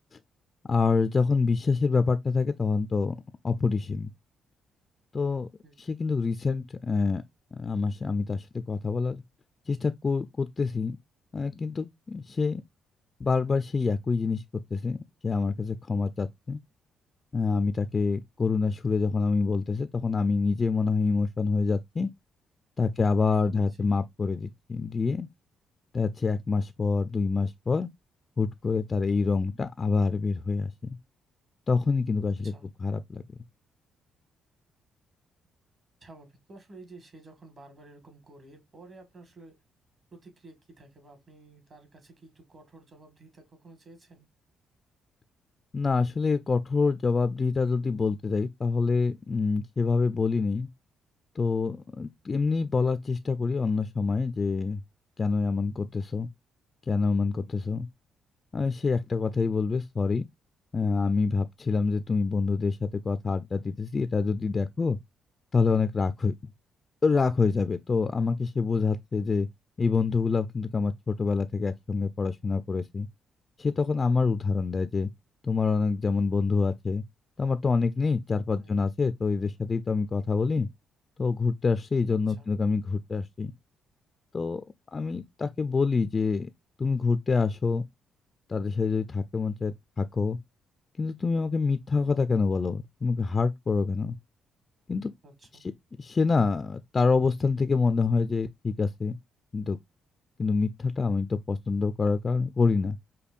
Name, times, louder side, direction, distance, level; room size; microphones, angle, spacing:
voice 1, 0.7-3.2 3.4-4.1 5.1-5.5 5.9-7.2 7.5-9.2 9.7-11.0 11.3-12.6 13.2-14.4 14.7-15.0 15.2-16.6 17.3-22.1 22.8-25.3 25.9-27.9 28.4-30.7 31.7-32.5 32.8-33.2 45.7-50.7 51.4-54.8 55.2-56.3 56.9-57.9 58.5-60.3 60.7-65.0 65.5-66.3 67.0-69.5 69.8-73.1 73.6-75.1 75.4-77.0 77.4-80.7 81.2-83.5 84.3-84.6 84.9-86.5 86.8-87.8 88.5-90.4 91.0-94.2 94.9-95.1 96.0-99.2 99.5-99.8 100.4-103.0, left 4 dB, 35° left, 0.3 m, -26 dB
voice 2, 23.4-23.9 32.4-32.7 36.0-39.6 40.1-44.3 78.6-78.8 82.1-82.5 95.2-95.6, right 2 dB, 40° right, 1.6 m, -52 dB
5.2 x 2.2 x 2.4 m
cardioid pair, 90°, 0 cm